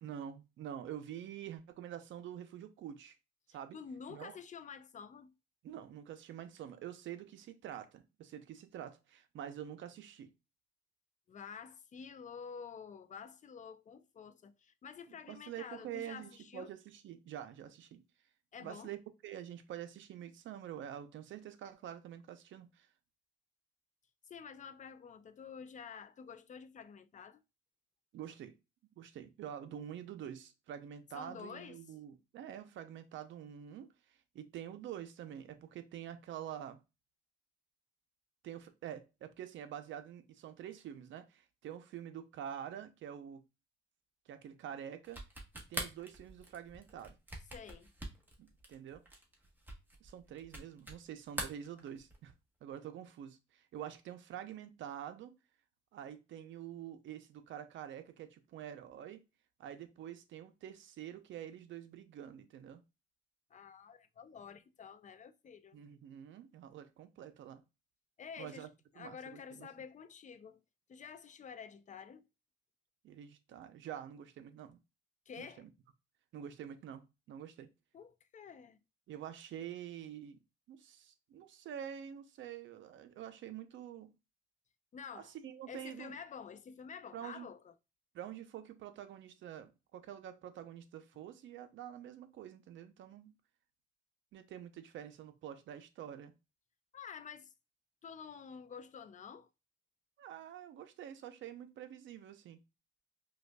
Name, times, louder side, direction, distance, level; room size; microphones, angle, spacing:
voice 1, 0.0-3.2 3.5-3.8 4.1-4.4 5.6-10.3 15.3-18.0 18.6-19.0 19.2-22.9 28.1-28.6 29.0-36.8 38.4-43.4 44.3-45.2 45.5-47.2 48.4-49.0 50.0-52.3 52.6-55.4 55.9-59.2 59.6-62.8 65.7-67.6 68.4-68.7 69.0-69.7 73.0-74.8 75.4-75.7 76.3-77.7 79.1-80.4 80.7-84.1 85.2-86.2 87.1-87.5 88.1-93.3 94.3-96.3 100.2-102.6, right 10 dB, 75° right, 0.6 m, -47 dB
voice 2, 3.7-5.3 11.3-16.7 18.5-18.9 24.3-27.4 31.1-31.8 47.5-47.9 63.5-65.8 68.2-68.7 68.9-70.6 70.9-72.3 75.3-75.7 77.9-78.8 84.9-85.3 85.7-87.7 96.9-97.5 98.0-99.5, left 6 dB, 40° left, 0.5 m, -49 dB
sound 1, 45.0-51.0 51.3-52.3, right 1 dB, 10° right, 1.2 m, -44 dB
5.1 x 2.3 x 2.2 m
cardioid pair, 90°, 20 cm